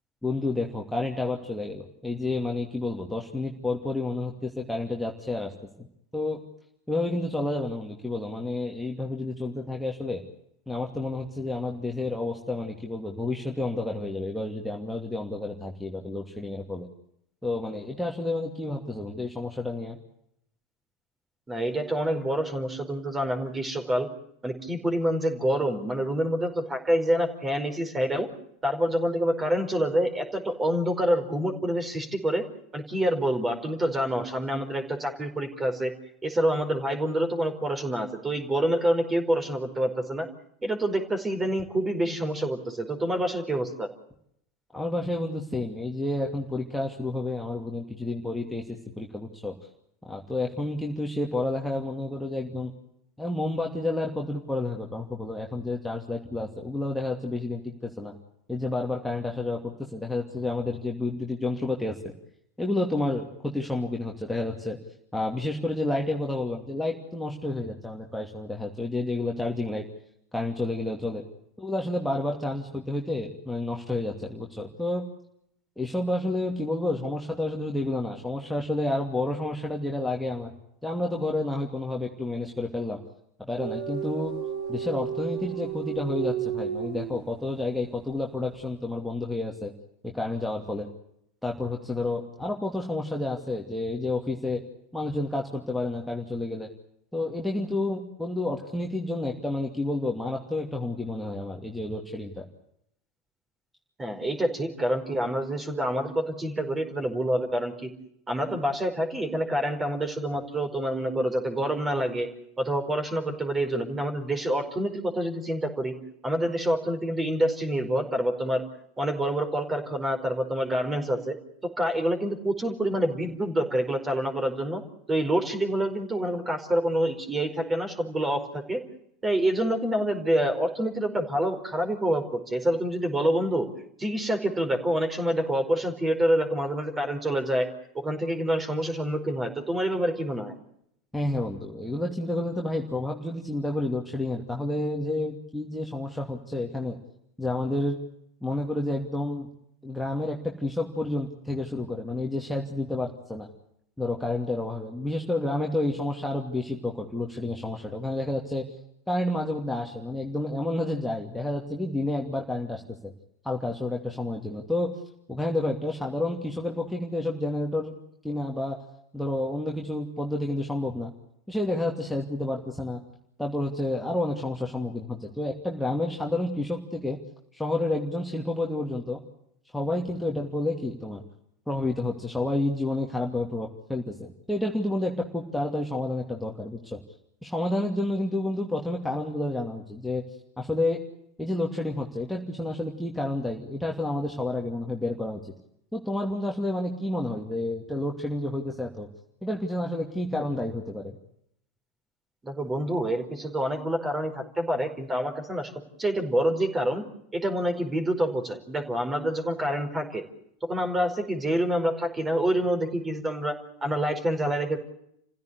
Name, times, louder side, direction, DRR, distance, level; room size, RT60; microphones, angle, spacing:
voice 1, 0.2-5.5 5.8-5.9 6.1-6.4 6.9-10.2 10.7-16.9 17.4-20.0 44.7-49.5 50.1-52.7 53.2-58.1 58.5-62.0 62.6-64.8 65.1-69.9 70.3-71.2 71.6-75.0 75.8-80.5 80.8-83.0 83.4-84.3 84.7-89.7 90.0-90.9 91.4-94.6 94.9-96.7 97.1-102.4 141.1-147.0 147.4-148.0 148.4-149.5 149.8-153.5 154.0-158.7 159.1-163.1 163.4-164.9 165.3-167.9 168.2-168.8 169.1-171.1 171.5-173.0 173.4-177.2 177.5-179.2 179.7-181.2 181.7-187.0 187.4-190.2 190.6-191.0 191.4-195.5 195.9-199.1 199.4-201.2, left 2 dB, 5° left, 0 dB, 2.7 m, -30 dB
voice 2, 21.5-24.1 24.4-28.3 28.6-32.4 32.7-35.9 36.2-40.3 40.6-43.9 104.0-107.9 108.3-112.3 112.6-115.9 116.2-118.6 119.0-121.4 121.8-124.8 125.1-128.8 129.2-133.7 134.0-137.7 137.9-140.5 202.4-205.7 206.0-207.0 207.3-210.2 210.7-213.6 213.8-214.8, right 1 dB, 15° right, 7 dB, 4.9 m, -27 dB
sound 1, 83.6-87.6, right 9 dB, 55° right, 7.1 m, -32 dB
29.0 x 16.0 x 8.3 m, 0.75 s
figure-of-eight pair, 80°, 0 cm